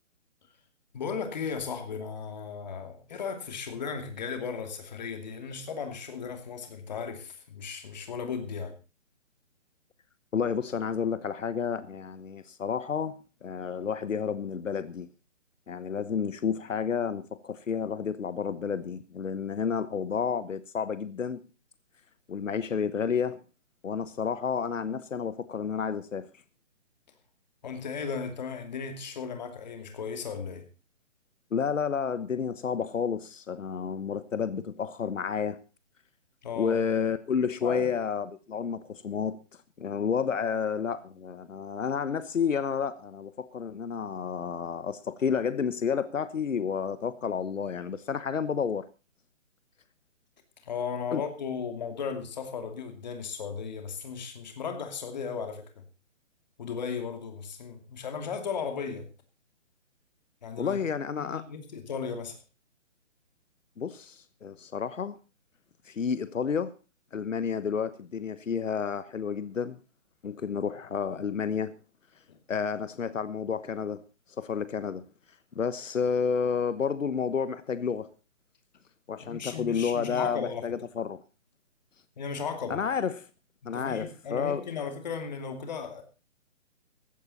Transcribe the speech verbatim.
بقول لك ايه يا صاحبي، انا ايه رايك في الشغلانه اللي كانت جايه لي بره السفريه دي؟ لان مش طبعا الشغل هنا في مصر انت عارف مش مش ولا بد يعني. والله بص انا عايز اقول لك على حاجه. يعني الصراحه آه، الواحد يهرب من البلد دي. يعني لازم نشوف حاجه نفكر فيها، الواحد يطلع بره البلد دي لان هنا الاوضاع بقت صعبه جدا والمعيشه بقت غاليه. وانا الصراحه انا عن نفسي انا بفكر ان انا عايز اسافر. وانت ايه ده؟ انت ما- الدنيا الشغل معاك ايه، مش كويسه ولا ايه؟ لا لا لا، الدنيا صعبه خالص، انا المرتبات بتتاخر معايا اه. وكل شويه بيطلعوا لنا بخصومات. يعني الوضع لا، انا انا عن نفسي انا لا انا بفكر ان انا استقيل اقدم السجاله بتاعتي واتوكل على الله يعني، بس انا حاليا بدور. اه انا برضو موضوع السفر دي قدامي السعوديه، بس مش مش مرجح السعوديه قوي على فكره. ودبي برضو، بس مش انا مش عايز دول عربيه يعني. والله يعني انا نفسي ايطاليا مثلا. بص الصراحه في ايطاليا، المانيا دلوقتي الدنيا فيها حلوه جدا، ممكن نروح آه، المانيا. آه، انا سمعت عن موضوع كندا، السفر لكندا، بس آه، برضو الموضوع محتاج لغه، وعشان مش تاخد مش اللغه مش ده عقبه على محتاجه فكره، تفرغ. هي مش انا عقبه. عارف، انت انا فاهم، عارف انا ممكن آه، على فكره ان لو كده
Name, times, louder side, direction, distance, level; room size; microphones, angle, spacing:
voice 1, 0.9-8.7 27.6-30.7 36.4-36.8 37.6-37.9 50.6-55.8 56.6-59.1 60.4-62.4 72.3-72.4 79.2-80.7 82.2-82.8 83.6-86.0, left 6 dB, 35° left, 2.6 m, -36 dB
voice 2, 10.3-15.1 15.7-21.4 22.3-23.4 23.8-26.3 31.5-35.6 36.6-39.4 39.8-48.9 51.1-51.2 60.6-61.5 63.8-65.2 65.9-66.7 67.1-69.8 70.2-71.7 72.5-74.0 74.4-75.0 75.5-78.1 79.1-81.2 82.7-83.2 83.6-84.6, left 6 dB, 85° left, 1.3 m, -30 dB
16.0 x 12.5 x 4.2 m
hypercardioid pair, 170°, 37 cm